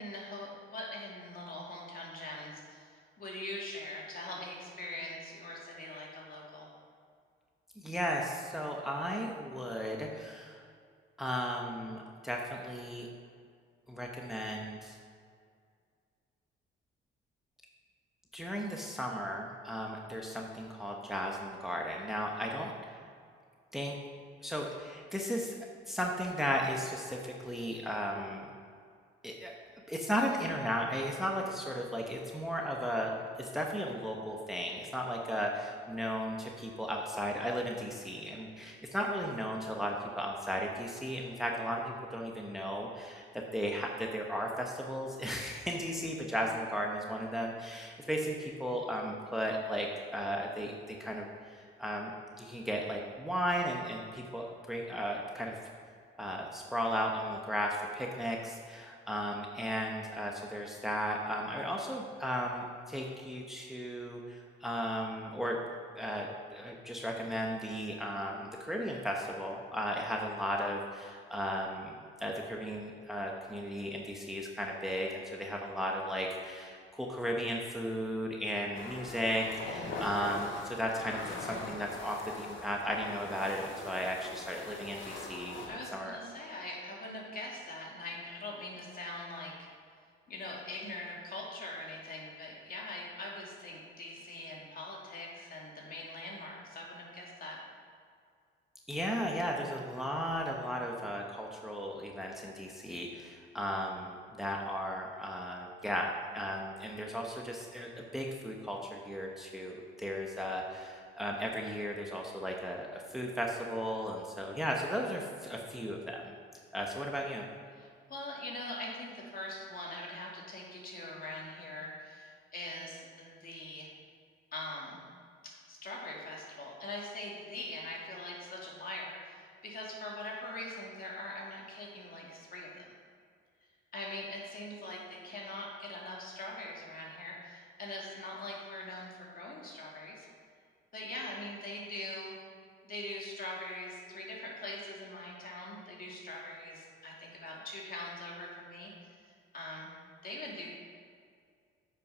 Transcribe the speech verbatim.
And ho what hidden little hometown gems would you share to help me experience your city like a local? Yes, so I would um definitely recommend during the summer, um, there's something called Jazz in the Garden. Now, I don't think so this is something that is specifically um it, uh, it's not an internet it's not like a sort of like it's more of a it's definitely a local thing. It's not like a known to people outside. I live in D C and it's not really known to a lot of people outside of D C. In fact, a lot of people don't even know that they ha- that there are festivals in D C, but Jazz in the Garden is one of them. It's basically people um put like uh they they kind of um you can get like wine and, and people bring uh kind of uh sprawl out on the grass for picnics um, and uh, so there's that. Um, I would also um, take you to, um, or uh, uh, just recommend the um, the Caribbean Festival. Uh, it has a lot of um, uh, the Caribbean uh, community in D C is kind of big, and so they have a lot of like cool Caribbean food and music. Um, so that's kind of something that's off the beaten path. I didn't know about it until I actually started living in D C I in the was gonna summer. say I I wouldn't have guessed that, and I I don't mean to sound like, you know, ignorant of culture or anything, but yeah, I I always think D C and politics and the main landmarks. I wouldn't have guessed that. Yeah, yeah, there's a lot, a lot of uh, cultural events in D C um, that are, uh, yeah, um, and there's also just a, a big food culture here too. There's uh, um, every year there's also like a, a food festival, and so yeah, so those are f- a few of them. Uh, so what about you? Well, you know, I think the first one I would have to take you to around here is the um Strawberry Festival. And I say the, and I feel like such a liar because for whatever reason there are, I'm not kidding you, like three of them. I mean, it seems like they cannot get enough strawberries around here, and it's not like we're known for growing strawberries. But yeah, I mean, they do they do strawberries three different places in my town. They do strawberries, I think about two towns over from me. Um, they even do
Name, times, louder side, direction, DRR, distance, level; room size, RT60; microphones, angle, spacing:
voice 1, 0.0-6.7 85.7-89.7 90.3-97.6 117.7-123.9 124.5-125.0 125.7-132.9 133.9-140.3 140.9-142.3 142.8-149.9 150.2-150.7, left 2 dB, 45° left, -2 dB, 2.3 m, -43 dB
voice 2, 7.8-10.6 11.2-13.1 13.9-15.0 18.3-23.0 23.7-24.0 24.4-25.6 25.9-28.4 29.2-29.5 29.9-55.6 56.2-65.6 65.9-86.2 98.9-116.3 116.7-117.5, equal, ahead, -1 dB, 1.1 m, -35 dB
sound 1, 78.7-85.7, left 3 dB, 80° left, 1.6 m, -42 dB
8.7 x 5.8 x 5.6 m, 2.1 s
cardioid pair, 90°, 20 cm